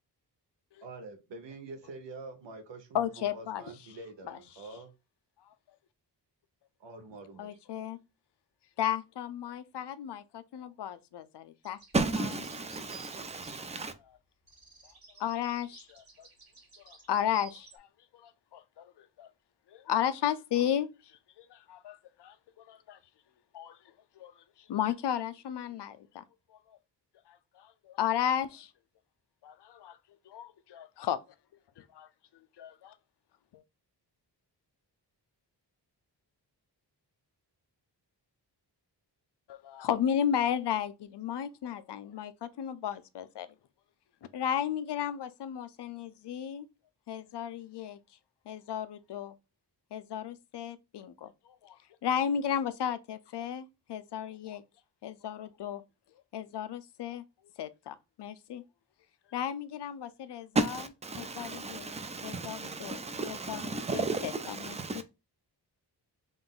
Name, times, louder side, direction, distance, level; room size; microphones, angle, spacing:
voice 1, 0.8-4.9 6.8-7.6, right 3 dB, 90° right, 1.0 m, -46 dB
voice 2, 2.9-3.6 4.3-4.4 7.4-8.0 8.8-11.8 15.2-16.3 16.9-17.9 18.1-18.9 19.2-19.3 19.7-20.9 21.4-23.0 23.5-23.8 24.2-24.3 24.7-26.2 27.6-28.7 29.4-30.0 30.3-31.2 32.0-32.1 32.6-32.9 33.5-33.6 39.5-43.5 44.3-46.7 47.1-48.0 48.5-49.3 49.9-51.3 51.6-54.6 55.0-55.8 56.3-57.2 57.6-58.6 59.3-60.5 61.2-61.9 62.2-63.0 63.3-63.6 63.9-64.3 64.6-65.0, left 9 dB, 70° left, 0.6 m, -34 dB
sound 1, 11.6-14.1 14.4-17.7, right 5 dB, 55° right, 1.7 m, -54 dB
voice 3, 11.9-13.9 60.6-65.0, right 3 dB, 15° right, 0.4 m, -33 dB
3.9 x 2.6 x 3.7 m
wide cardioid pair, 145°, 42 cm